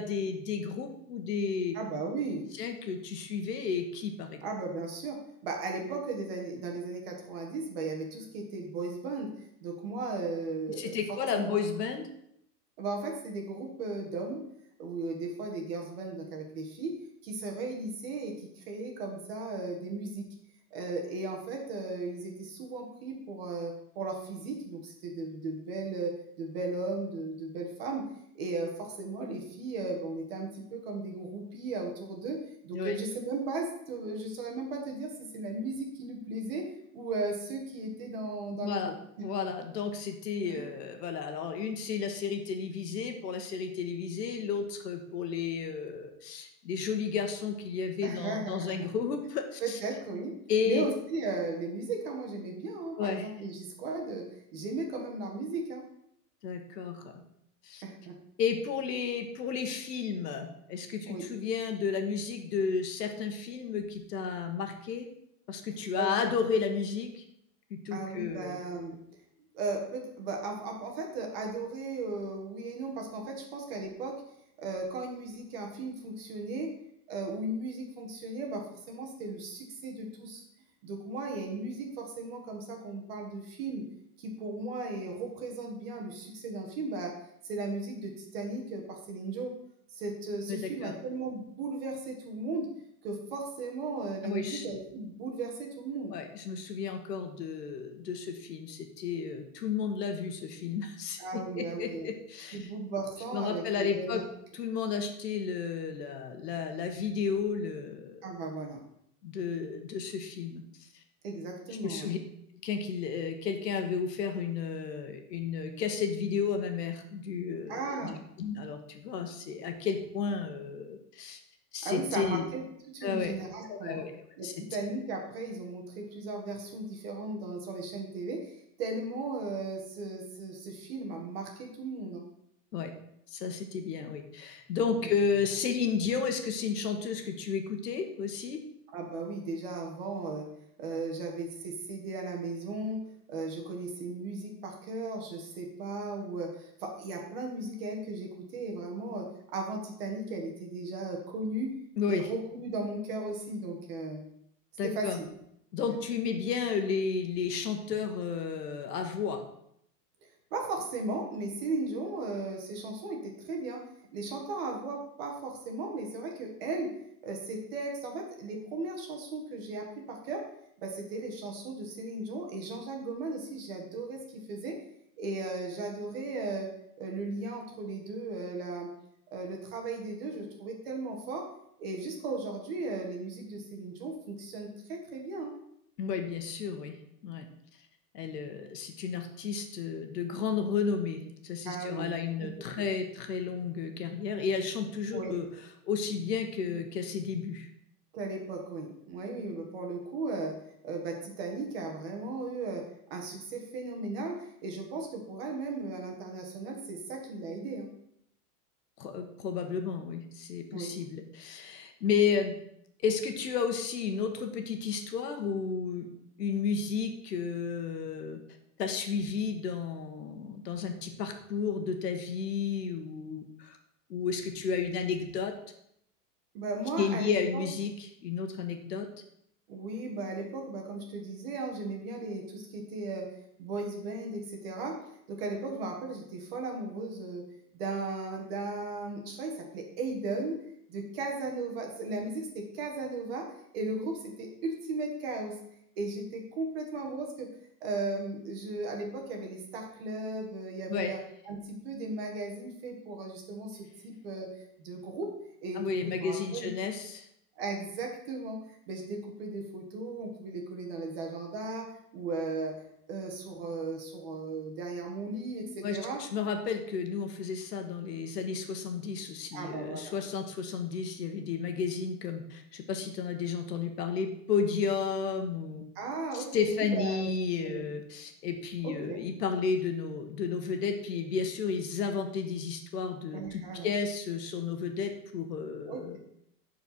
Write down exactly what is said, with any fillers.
Des des groupes ou des Ah bah oui. tiens que tu suivais et qui par exemple? Ah bah bien sûr. Bah à l'époque des années dans les années quatre-vingt-dix, bah il y avait tout ce qui était boys band. Donc moi, heu, C'était quoi la forcément boys band? bah en fait, c'est des groupes, heu, d'hommes ou heu, des fois des girls band, donc avec des filles qui se réunissaient et qui créaient comme ça, heu, des musiques. Heu et en fait, heu, ils étaient souvent pris pour, heu, pour leur physique, donc c'était de de belles, heu, de bels hommes, de de belles femmes et heu, forcément les filles, heu, bah on était un petit peu comme des groupies à autour d'eux. Donc heu, je Oui. sais même pas s te je saurais même pas te dire si c'est la musique qui nous plaisait ou heu, ceux qui étaient dans dans les groupes. Voilà, voilà, donc c'était, heu, voilà, alors une c'est la série télévisée, pour la série télévisée, l'autre pour les, heu, les jolis garçons qu'il y avait dans dans un groupe Peut-être oui, mais et aussi, heu, les musiques, hein. Moi j'aimais bien, hein, par exemple Ouais. les G-Squad, heu, j'aimais quand même leur musique, hein. D'accord. Et pour les pour les films, est-ce que tu te Oui. souviens de la musique de certains films qui t'a marqué? Parce que tu as Heu adoré la musique plutôt Ah oui, que bah, mmh, heu, peut bah, en en en fait, adorer, heu, oui et non, parce qu'en fait, je pense qu'à l'époque, heu, quand une musique, un film fonctionnait, heu, ou une musique fonctionnait, bah forcément c'était le succès de tous. Donc moi, il y a une musique forcément comme ça, qu'on me parle de film qui pour moi est représente bien le succès d'un film, bah, c'est la musique de Titanic, heu, par Céline Dion. Cette, heu, ce Ouais, film a d'accord. tellement bouleversé tout le monde que forcément, heu, Ah la oui, musique a ch aussi bouleversé tout le monde. Ouais, je me souviens encore de de ce film, c'était, heu, tout le monde l'a vu ce film. Ah oui, ah oui, C'est c'est je me bouleversant rappelle avec, à heu, l'époque, l'int tout le monde achetait le la la la vidéo, le Ah bah voilà. de de ce film. Je me Exactement, souviens ouais. quelqu'un qui l heu, quelqu'un avait offert une, heu, une cassette vidéo à ma mère du, heu, du Ah! film. Alors tu vois, c'est à quel point, heu, Ah oui, ça a c'était marqué toute ah une ouais, génération, ouais, ouais, hein. ouais, Le c'était Titanic, après, ils ont montré plusieurs versions différentes dans sur les chaînes télé, tellement, heu, ce ce ce film a marqué tout le monde, hein. Ouais, ça c'était bien, oui. Donc heu, Céline Dion, est-ce que c'est une chanteuse que tu écoutais aussi? Ah bah oui, déjà avant, heu heu, j'avais ses CD à la maison, heu, je connais ses musiques par cœur, Je sais pas ou heu, enfin il y a plein de musiques à elle que j'écoutais et vraiment, heu, avant Titanic, elle était déjà, heu, connue et Oui. reconnue dans mon cœur aussi, donc heu, c'était D'accord. facile. Donc tu aimais bien, heu, les les chanteurs, heu, à voix? Pas forcément, mais Céline Dion, heu, ses chansons étaient très bien. Les chanteurs à voix, pas forcément, mais c'est vrai qu'elle, heu, ses textes en fait, les premières chansons que j'ai appris par cœur, bah, c'était les chansons de Céline Dion et Jean-Jacques Goldman aussi, j'adorais ce qu'il faisait et heu, j'adorais, heu heu, le lien entre les deux, heu, la heu, le travail des deux, je le trouvais tellement fort et jusqu'à aujourd'hui, heu, les musiques de Céline Dion fonctionnent très, très bien, hein. Ouais, bien sûr, oui, ouais. Elle, heu, c'est une artiste, heu, de grande renommée, ça c'est Ah sûr. Elle oui, a une complètement. très, très longue carrière et elle chante toujours, Oui. heu, aussi bien que qu'à ses débuts. Qu'à l'époque, oui. Oui, oui, bah, pour le coup, heu heu, bah, Titanic a vraiment eu, heu, un succès phénoménal et je pense que pour elle même, à l'international, c'est ça qui l'a aidée, hein. Pro heu, probablement oui, c'est Oui. possible. Mais heu, est-ce que tu as aussi une autre petite histoire où une musique, heu, t'a suivi dans dans un petit parcours de ta vie ou ou est-ce que tu as une anecdote Bah, moi, qui est à liée à une l'époque musique, une autre anecdote? Oui, bah, à l'époque, bah, comme je te disais, hein, j'aimais bien les tout ce qui était, heu, boys band et cetera. Donc à l'époque, je me rappelle, j'étais folle amoureuse, heu, d'un d'un je crois il s'appelait Hayden de Casanova. C'est la musique, c'était Casanova et le groupe, c'était Ultimate Chaos et j'étais complètement amoureuse que, hem, je à l'époque, il y avait les Star Club, heu, il y avait, Ouais. heu, un petit peu des magazines faits pour, heu, justement ce type, heu, de groupe et Ah du oui, coup, je me magazine rappelle jeunesse. exactement. Beh, je découpais des photos, on pouvait les coller dans les agendas ou heu heu, sur, heu sur, heu, derrière mon lit et Ouais, je cetera. je me rappelle que nous, on faisait ça dans les années soixante-dix Ah aussi, bah, heu, voilà. soixante-soixante-dix, il y avait des magazines comme je sais pas si tu en as déjà entendu parler, Podium ou Ah OK, oui, bah, Stéphanie, je heu et puis, heu, OK. ils parlaient de nos de nos vedettes, puis bien sûr, ils inventaient des histoires de toutes pièces, heu, sur nos vedettes pour, heu OK.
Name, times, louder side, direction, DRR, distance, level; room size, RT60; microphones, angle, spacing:
voice 1, 0.0-1.7 2.6-4.4 10.8-12.1 32.7-33.0 38.6-38.9 39.2-49.8 50.5-50.9 53.0-53.3 56.4-57.2 57.6-57.8 58.4-65.1 65.5-67.2 67.7-68.6 90.5-90.9 94.2-94.6 96.1-102.6 103.3-104.2 104.5-108.4 109.2-110.9 111.8-112.2 112.6-118.1 118.4-121.4 121.7-122.4 123.0-123.3 123.7-124.1 124.4-124.5 132.7-132.9 133.3-138.6 152.0-152.3 154.8-155.2 155.7-159.4 186.0-187.0 187.2-187.5 188.1-195.5 195.8-197.7 209.0-212.6 213.0-216.1 216.4-218.4 218.8-223.8 224.1-225.5 227.0-229.1 250.9-251.1 255.7-257.3 265.8-275.9 276.3-286.2, left 6 dB, 85° left, 5 dB, 1.5 m, -32 dB
voice 2, 1.7-2.5 4.4-9.3 9.6-11.0 11.3-11.6 12.8-14.4 14.8-17.0 17.2-20.3 20.7-28.0 28.3-38.9 40.5-40.7 48.0-48.9 49.6-50.3 50.6-55.8 57.8-58.2 61.0-61.3 66.0-66.3 67.9-69.0 69.5-74.2 74.6-76.7 77.1-80.4 80.8-83.8 84.2-87.1 87.4-89.6 89.9-92.7 93.0-96.1 101.2-102.1 102.5-104.2 108.2-108.8 111.2-112.1 117.7-118.2 121.8-124.0 124.4-132.3 138.9-140.5 140.8-143.0 143.3-151.7 152.1-154.3 154.8-155.3 160.5-163.8 164.1-166.9 167.2-170.4 170.8-174.8 175.2-176.7 177.0-178.9 179.3-181.5 181.8-185.5 191.6-192.5 195.1-195.3 198.1-200.6 200.8-202.8 203.1-207.9 210.7-210.9 226.5-227.6 229.7-237.4 237.7-240.6 240.9-245.6 246.0-247.5 247.8-251.2 251.5-255.3 255.6-256.7 257.6-258.6 258.9-262.7 263.1-266.2 269.5-270.1 275.9-277.3 277.6-277.9 278.8-279.2 283.3-283.9 285.9-286.2, right 3 dB, 40° right, 1 dB, 1.5 m, -36 dB
11.0 x 4.7 x 4.3 m, 0.74 s
supercardioid pair, 175°, 47 cm